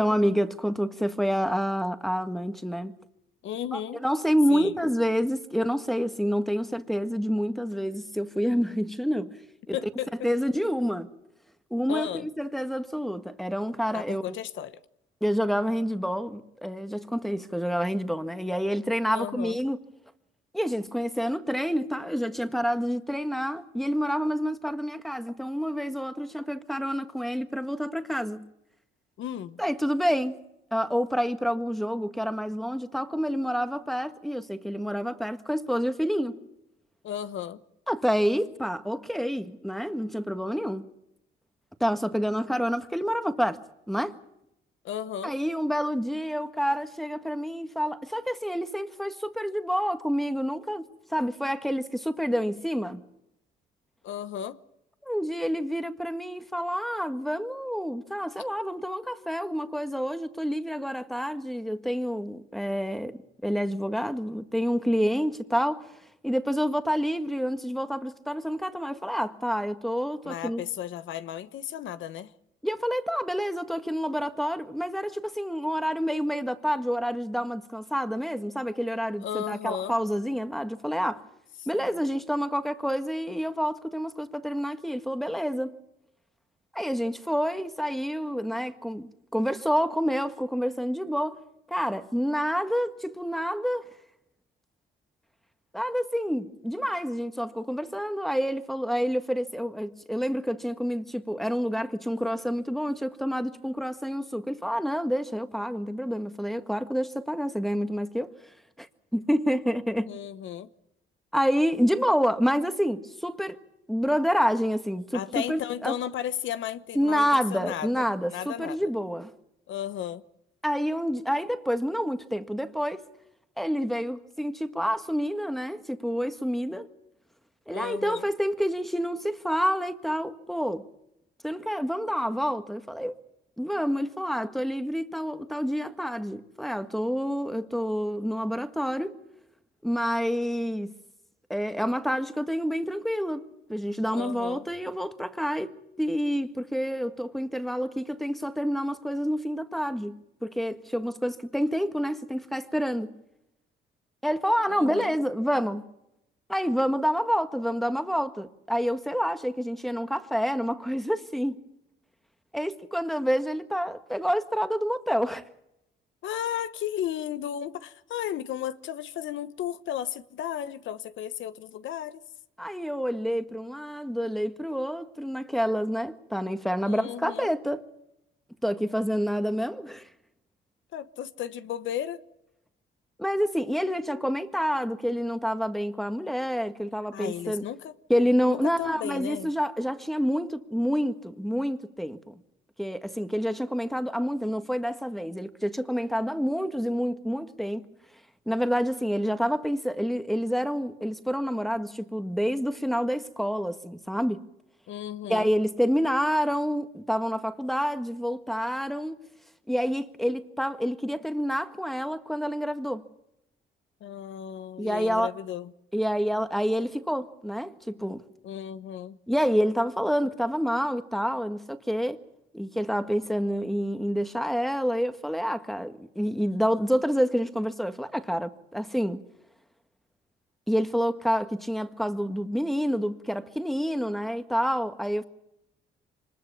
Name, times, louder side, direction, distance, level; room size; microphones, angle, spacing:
voice 1, 0.0-3.0 3.7-9.3 9.7-9.8 10.2-11.1 11.7-14.3 15.2-19.8 20.5-28.5 29.6-30.3 30.7-36.4 37.9-40.8 41.8-43.6 43.9-44.1 45.2-53.0 55.0-65.9 66.2-70.6 72.6-81.2 81.7-85.7 86.7-91.4 91.7-93.9 95.7-108.3 108.8-108.9 109.1-110.1 111.3-113.6 113.9-115.2 115.5-116.0 116.9-119.3 120.6-123.0 123.6-126.9 127.7-130.8 131.4-133.1 133.6-139.2 139.8-140.9 141.5-153.1 154.2-155.9 156.5-161.6 162.5-165.4 172.6-177.8 178.6-180.1 183.2-187.6 188.1-192.3 192.8-197.8 198.5-204.4 205.3-209.2 209.7-213.0 214.8-215.3 215.9-218.2 219.3-222.2 222.5-229.2 230.7-235.2, equal, ahead, 1.6 m, -28 dB
voice 2, 3.4-4.0 4.5-4.7 9.7-10.3 11.9-12.2 13.9-14.8 19.1-19.6 29.2-29.6 37.0-37.6 44.8-45.4 54.0-54.6 70.2-72.3 79.2-80.0 81.7-81.9 110.1-110.7 115.1-118.9 119.7-120.2 127.7-128.3 144.1-144.7 154.7-155.2 166.2-172.2 176.8-177.5 180.9-182.2 187.1-188.0 188.5-189.5 204.9-205.5 214.0-215.7 218.4-219.2, left 10 dB, 75° left, 1.0 m, -34 dB
25.0 x 20.5 x 7.0 m
cardioid pair, 90°, 20 cm